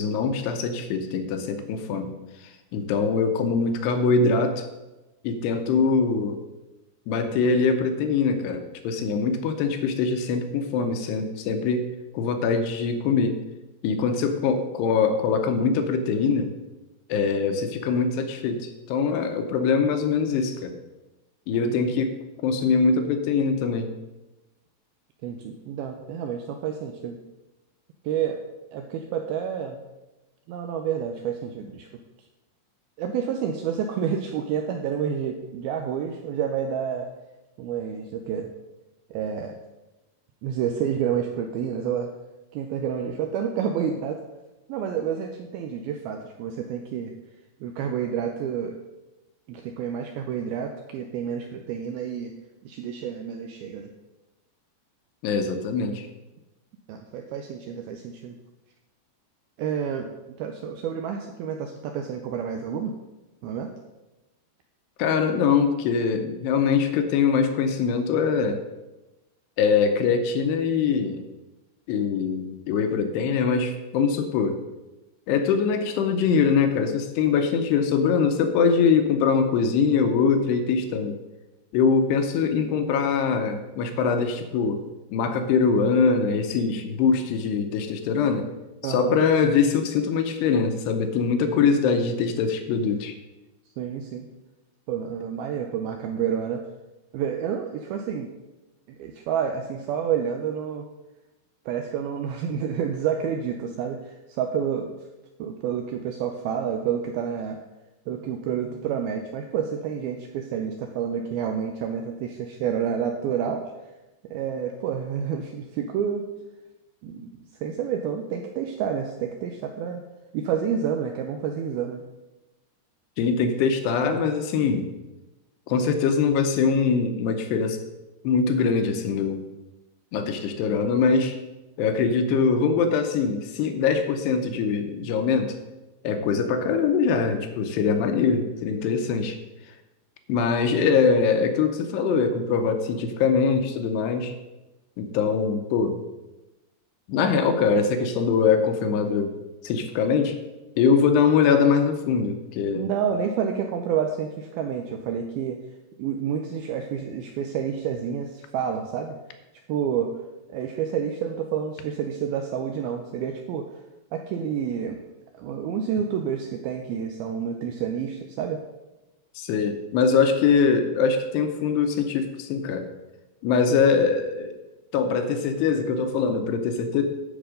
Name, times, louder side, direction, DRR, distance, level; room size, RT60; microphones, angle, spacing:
voice 1, 0.0-2.1 2.7-4.6 5.2-6.4 7.1-11.9 12.1-13.4 13.8-16.5 17.1-20.7 21.5-22.2 22.4-23.9 55.2-56.1 65.0-68.6 69.6-71.2 71.9-74.6 75.3-81.2 81.7-84.8 85.1-88.5 88.8-93.2 123.2-124.9 125.7-127.8 128.2-129.4 130.1-131.4 131.8-135.6 136.0-139.4 140.3-144.3 145.0-146.0 147.1-149.3 149.6-150.4 150.8-152.9 169.4-172.9 173.4-174.6 174.9-177.0, left 5 dB, 80° left, 7 dB, 2.8 m, -23 dB
voice 2, 25.2-27.2 28.1-28.4 28.7-29.8 30.5-31.9 33.0-37.1 37.6-38.5 39.1-39.6 40.4-42.1 42.5-44.2 44.7-47.1 47.6-48.8 49.5-52.3 52.6-53.9 56.9-58.4 59.6-62.9 63.4-63.7 88.8-89.1 93.8-94.3 94.9-96.6 97.1-98.3 99.0-100.9 101.7-104.9 105.4-107.6 108.1-113.6 114.3-116.2 117.0-120.0 120.3-122.0 152.8-155.6 156.0-159.2 159.7-160.1 160.5-163.7 164.1-165.0 165.4-168.6, right 8 dB, 85° right, 4 dB, 2.2 m, -29 dB
10.0 x 7.2 x 5.1 m, 1.1 s
omnidirectional pair, 5.0 m